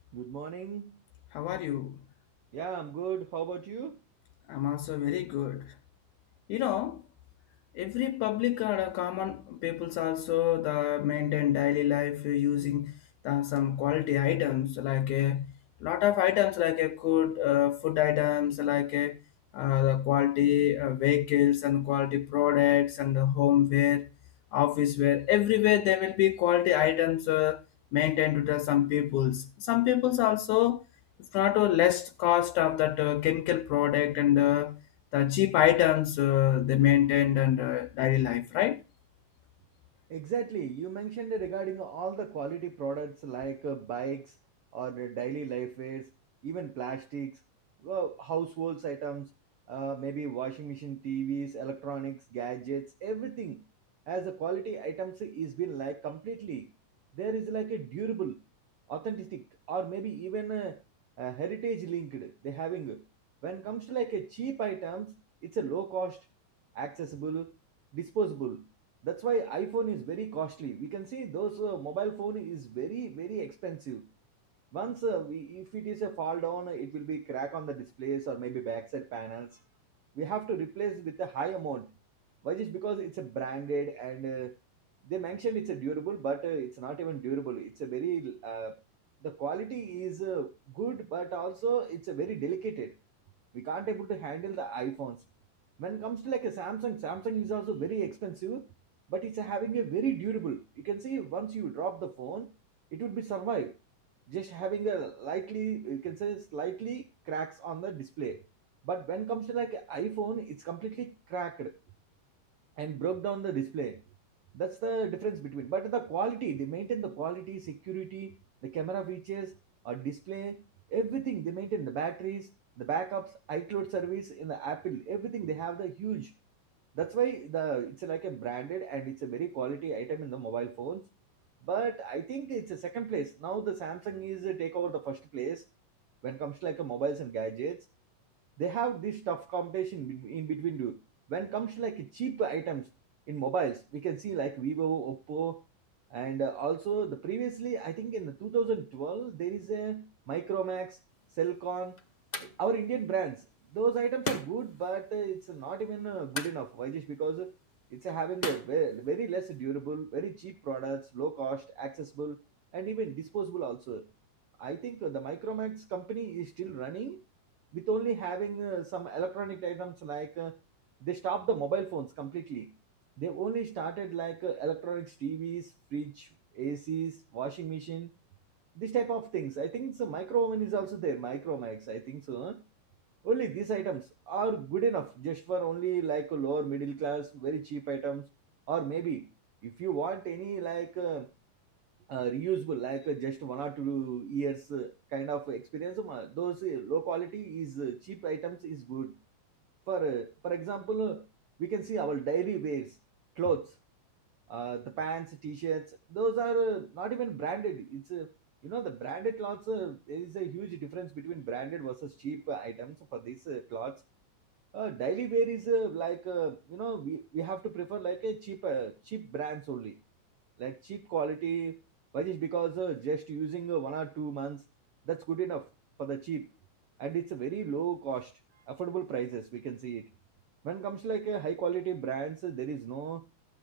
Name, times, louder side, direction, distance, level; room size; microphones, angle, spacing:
voice 1, 0.1-1.0 2.5-4.0 40.1-44.3 44.7-46.1 46.4-47.4 47.8-49.3 49.7-53.6 54.1-56.7 57.1-58.4 58.9-60.8 61.2-63.0 63.4-65.1 65.4-66.2 66.7-67.5 67.9-68.6 69.0-74.1 74.7-79.6 80.2-81.9 82.4-84.6 85.0-88.8 89.2-92.9 93.5-95.2 95.8-98.7 99.1-102.5 102.9-103.8 104.3-108.4 108.8-111.7 112.8-114.0 114.5-118.3 118.6-119.5 119.8-120.6 120.9-122.5 122.8-126.3 126.9-131.0 131.6-135.6 136.2-137.8 138.6-141.0 141.3-142.9 143.3-145.6 146.1-151.0 151.4-152.0 152.4-153.4 153.7-157.5 157.9-162.4 162.7-164.1 164.6-167.2 167.7-170.6 171.0-172.7 173.2-178.1 178.8-182.6 183.2-188.3 188.7-189.3 189.6-191.3 192.1-199.2 199.9-201.2 201.6-203.0 203.4-203.8 204.5-208.3 208.6-214.0 214.7-220.0 220.6-221.8 222.1-224.6 225.1-225.7 226.0-226.5 227.0-228.3 228.7-230.1 230.6-233.3, right 7 dB, 90° right, 1.2 m, -34 dB
voice 2, 1.4-1.9 4.5-5.7 6.5-7.0 7.8-13.0 13.3-15.5 15.8-19.2 19.5-24.0 24.5-27.6 27.9-30.8 31.3-34.8 35.1-38.8, left 13 dB, 75° left, 2.0 m, -26 dB
sound 1, 151.1-159.6, left 2 dB, 20° left, 1.6 m, -43 dB
15.0 x 8.6 x 3.7 m
omnidirectional pair, 3.8 m